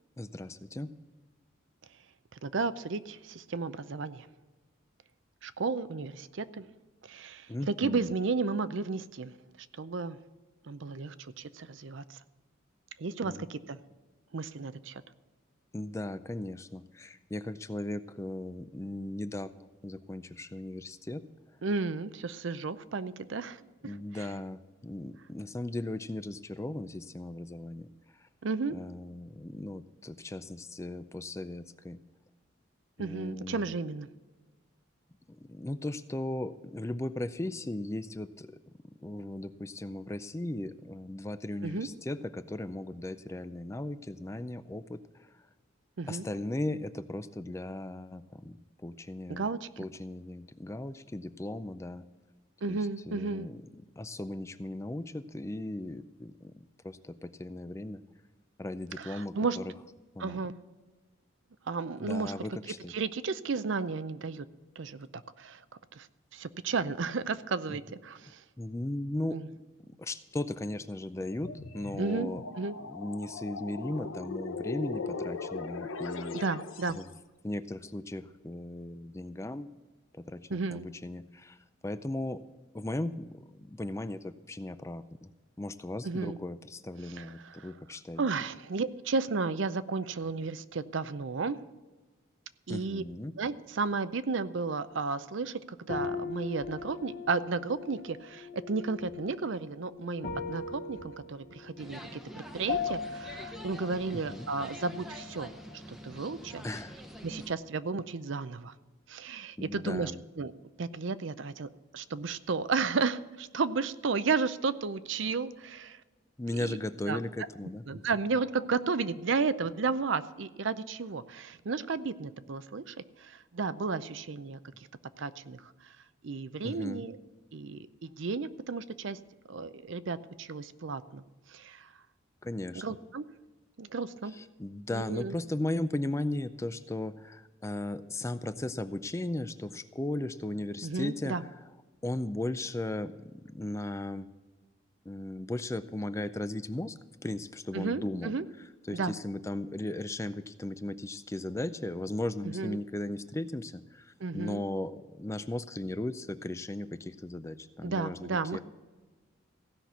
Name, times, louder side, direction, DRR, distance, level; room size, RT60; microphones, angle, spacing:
voice 1, 0.2-0.9 7.5-8.1 13.2-13.5 15.7-21.2 23.8-27.9 28.2-28.3 28.7-32.0 33.0-33.7 35.3-38.6 39.0-45.3 46.1-49.5 49.8-52.0 52.7-53.6 54.0-56.5 56.8-58.0 58.6-59.7 60.2-60.4 62.0-62.9 67.7-67.8 68.6-69.4 69.9-71.5 71.7-72.4 72.8-76.4 76.9-77.1 77.4-79.7 80.1-81.6 81.8-82.4 82.7-85.3 85.6-88.2 92.7-93.3 104.1-104.5 106.6-107.0 109.6-110.2 116.4-118.0 126.6-127.0 132.4-132.8 134.3-141.5 142.0-144.3 145.1-148.3 148.8-158.6, left 1 dB, 15° left, 12 dB, 0.4 m, -37 dB
voice 2, 2.4-4.3 5.4-6.7 7.1-9.3 9.8-10.2 10.7-12.2 13.0-13.8 14.3-15.0 21.6-24.3 28.4-28.8 33.0-34.1 41.6-41.9 46.0-46.2 49.3-49.7 52.6-53.5 59.0-59.6 60.2-60.5 61.7-62.3 62.9-64.4 64.8-65.1 65.4-65.6 65.9-66.1 66.3-68.4 69.3-69.5 72.0-72.7 76.3-77.0 80.5-80.9 86.0-86.4 87.1-87.7 88.2-91.6 92.7-93.0 93.4-95.6 95.9-102.2 102.5-105.5 106.0-106.6 107.2-108.7 109.1-110.1 110.4-110.5 110.8-111.7 111.9-116.0 117.1-117.2 117.9-124.6 125.2-125.7 126.2-127.2 127.5-129.2 129.5-131.2 131.5-131.9 132.7-133.2 133.8-134.4 134.9-135.4 140.8-141.4 147.7-148.4 148.9-149.1 152.4-152.8 154.2-154.6 157.8-158.6, right 4 dB, 70° right, 14 dB, 0.6 m, -33 dB
sound 1, 71.3-77.1, left 4 dB, 80° left, 0.8 m, -39 dB
sound 2, 95.9-105.8 106.0-106.8, left 5 dB, 45° left, 1.3 m, -40 dB
washington walkingto ushistory, 101.8-107.5, equal, ahead, 0.8 m, -46 dB
15.5 x 5.9 x 8.1 m, 1.2 s
head